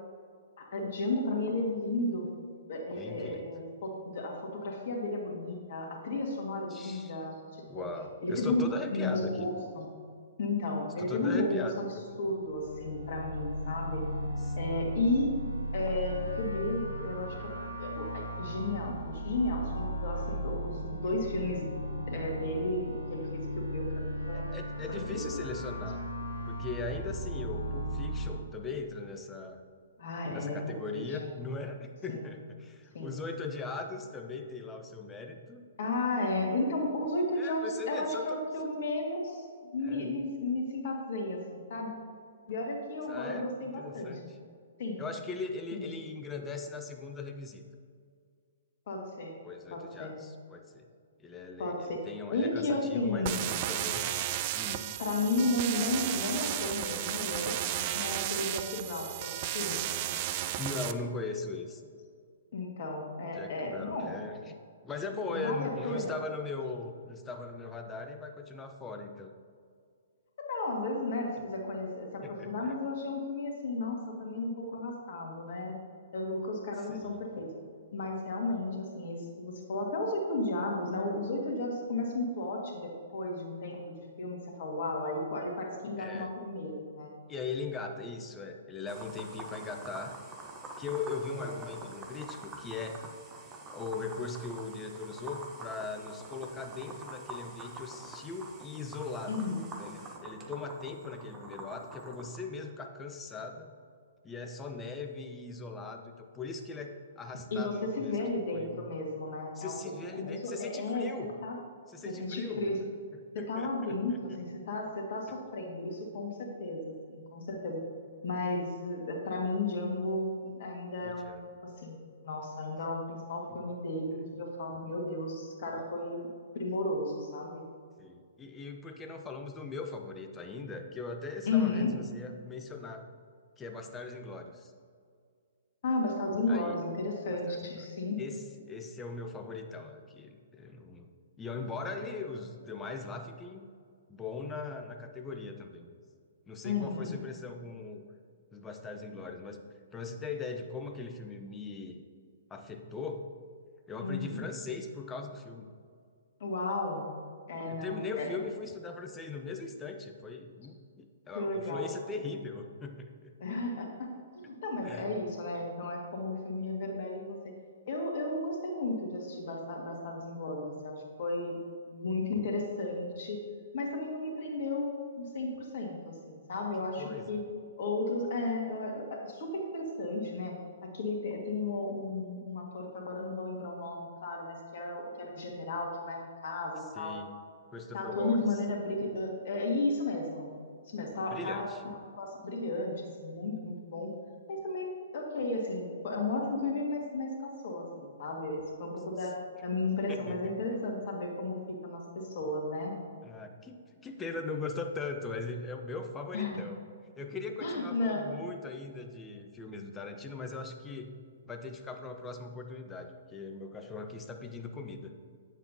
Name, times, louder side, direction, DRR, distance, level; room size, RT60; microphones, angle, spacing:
voice 1, 0.6-2.3 2.7-7.9 8.2-8.6 8.9-9.9 10.4-11.9 12.2-14.1 14.5-15.3 15.7-17.5 17.8-24.5 24.9-25.4 30.0-31.4 32.1-32.3 32.9-33.2 35.8-39.5 39.7-41.9 42.5-44.1 44.8-45.0 45.7-45.9 48.9-49.4 49.7-50.1 51.6-52.0 52.3-53.4 55.0-59.8 62.5-64.2 65.3-66.1 70.4-75.7 76.1-77.5 77.9-87.1 91.4-91.6 99.3-99.6 107.5-111.1 111.4-111.6 112.0-112.8 113.5-117.8 118.2-126.3 126.5-127.7 131.5-131.9 135.8-138.2 146.6-147.1 154.0-154.4 156.4-157.0 157.5-158.3 161.3-161.9 163.4-167.5 167.8-171.6 171.9-173.4 173.7-177.4 177.8-180.5 180.8-187.2 187.9-190.5 190.9-191.7 192.2-194.1 194.5-202.9 206.3-206.6 207.6-208.3, left 2 dB, 55° left, 1 dB, 1.7 m, -34 dB
voice 2, 2.9-3.5 6.7-7.2 7.7-9.5 11.0-12.3 14.5-14.6 20.2-20.4 24.3-26.1 26.5-29.6 30.3-35.6 37.4-38.4 39.8-40.2 43.1-44.4 45.0-47.7 49.4-50.9 51.2-54.2 54.5-54.8 60.6-61.8 63.3-64.6 64.8-69.3 72.2-72.7 76.9-77.2 86.0-86.3 87.3-90.1 90.8-93.0 93.7-99.4 99.8-103.7 104.2-108.3 108.5-108.9 109.6-111.3 111.9-112.7 113.3-114.4 121.0-121.5 123.5-123.6 128.0-133.0 133.6-134.7 136.5-136.8 137.5-137.7 138.2-143.7 144.1-145.9 146.5-148.0 148.5-149.6 149.9-152.0 152.5-153.3 153.9-155.7 157.7-163.3 164.8-165.1 177.0-177.4 186.9-187.3 187.7-188.4 191.3-191.8 200.1-200.4 203.2-206.8 207.2-211.1 211.4-215.1, left 4 dB, 15° left, 5 dB, 0.7 m, -40 dB
sound 1, 12.4-28.2, equal, 90° left, 1.7 m, -36 dB
sound 2, 53.3-60.9, right 12 dB, 40° right, 0.3 m, -34 dB
sound 3, 88.9-102.4, right 2 dB, 20° right, 0.9 m, -46 dB
8.8 x 7.3 x 2.7 m, 2.1 s
figure-of-eight pair, 125°, 0 cm